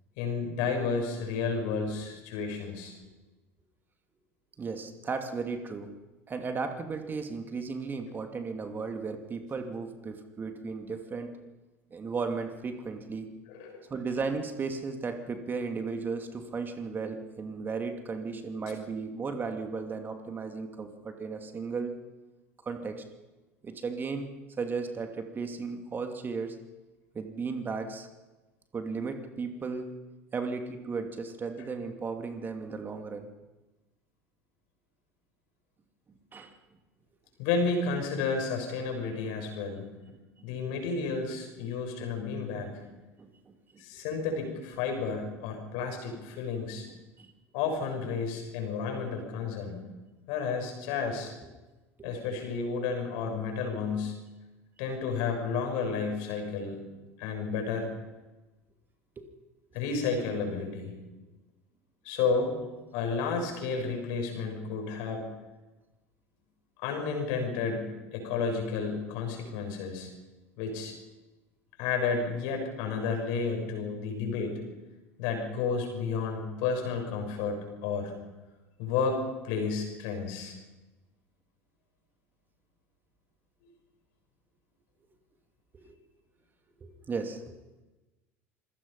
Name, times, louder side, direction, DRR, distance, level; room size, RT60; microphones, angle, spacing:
voice 1, 0.2-2.9 13.5-13.8 37.4-39.9 40.4-42.8 43.8-46.9 47.5-49.8 50.3-51.3 52.0-54.2 54.8-56.8 57.2-57.9 59.7-60.9 62.0-62.6 62.9-65.3 66.8-70.1 70.6-70.9 71.8-74.6 75.2-78.1 78.8-80.5, left 5 dB, 55° left, 3 dB, 6.8 m, -31 dB
voice 2, 4.6-5.9 6.3-11.3 11.9-13.3 13.9-21.9 22.6-23.0 23.6-24.3 24.6-26.6 27.1-28.1 28.7-29.9 30.3-33.3 36.3-36.5 40.1-40.5 43.2-43.8 47.2-47.3 52.0-52.1 59.2-59.3 85.7-85.9 86.8-87.6, right 4 dB, 25° right, 5 dB, 2.7 m, -35 dB
27.0 x 22.5 x 5.7 m, 1.1 s
figure-of-eight pair, 70°, 8 cm